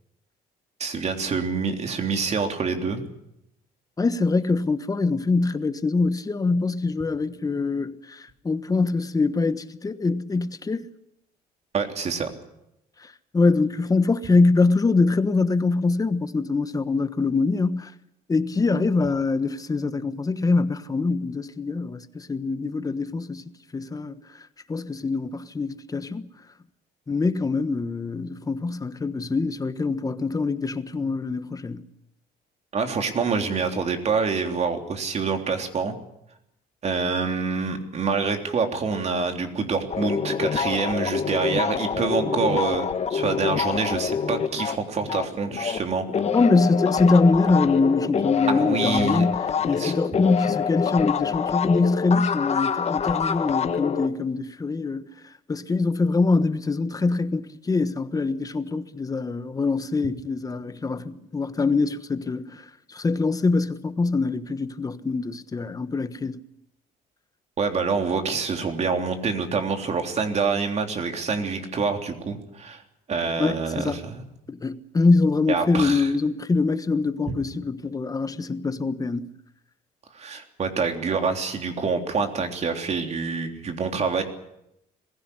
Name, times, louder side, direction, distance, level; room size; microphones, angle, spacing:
voice 1, 0.8-3.0 11.7-12.3 32.7-35.9 36.8-46.1 48.5-49.2 49.8-49.9 67.6-72.8 73.1-74.2 75.5-76.1 80.1-84.2, right 5 dB, 40° right, 3.4 m, -26 dB
voice 2, 4.0-10.9 13.0-17.9 18.3-23.4 23.7-24.4 24.7-26.3 27.1-31.9 46.3-55.0 55.5-66.4 73.4-74.0 74.5-79.3, left 3 dB, 20° left, 1.3 m, -24 dB
sound 1, 39.9-45.8 46.1-54.1, left 7 dB, 40° left, 1.4 m, -26 dB
21.5 x 16.0 x 9.9 m
cardioid pair, 110°, 17 cm